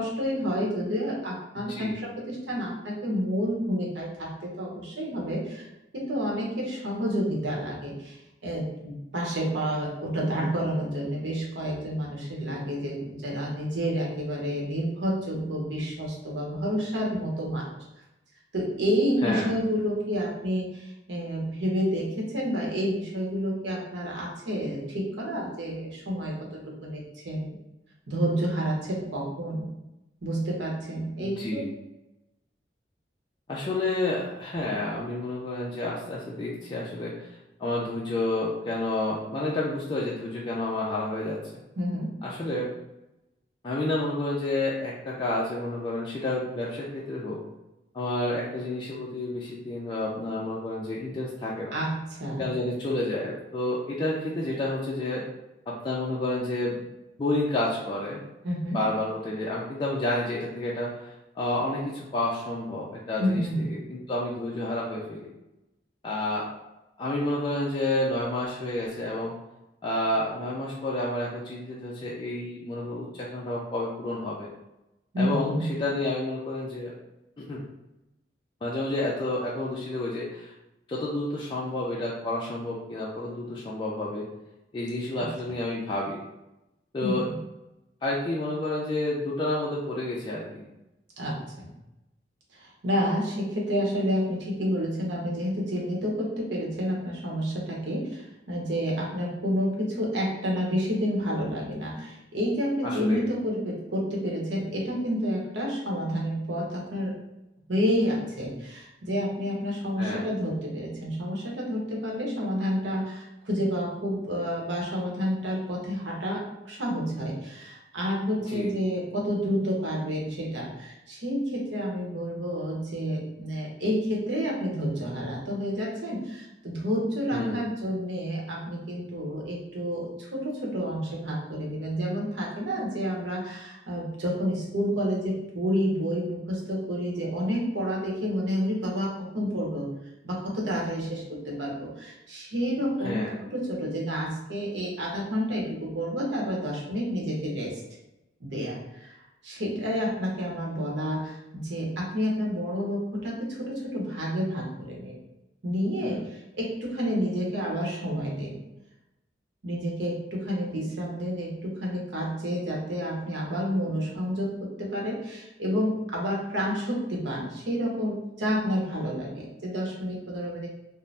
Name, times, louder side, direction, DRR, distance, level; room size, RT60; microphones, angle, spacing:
voice 1, 0.0-5.7 5.9-8.2 8.4-17.8 18.5-27.6 28.1-29.7 30.2-31.7 41.8-42.2 51.7-52.5 58.4-58.8 63.2-63.7 75.1-75.7 85.2-85.3 87.0-87.3 91.2-91.7 92.6-107.1 107.7-139.9 140.2-147.7 148.4-149.2 149.4-155.2 155.6-158.6 159.6-170.7, equal, 80° right, -3 dB, 0.8 m, -29 dB
voice 2, 1.5-2.0 19.2-19.5 31.2-31.7 33.5-41.6 42.2-42.7 43.6-47.4 47.9-51.8 52.4-55.2 55.7-56.8 57.2-58.2 58.7-65.3 66.0-66.5 67.0-69.3 69.8-74.5 75.2-76.9 77.4-77.6 78.6-80.5 80.9-84.3 84.7-86.2 86.9-87.3 88.0-90.7 102.8-103.3 110.0-110.3 118.5-118.7 127.3-127.6 143.0-143.3 156.0-156.2, left 1 dB, 25° left, -5 dB, 0.4 m, -30 dB
2.6 x 2.0 x 3.2 m, 0.93 s
head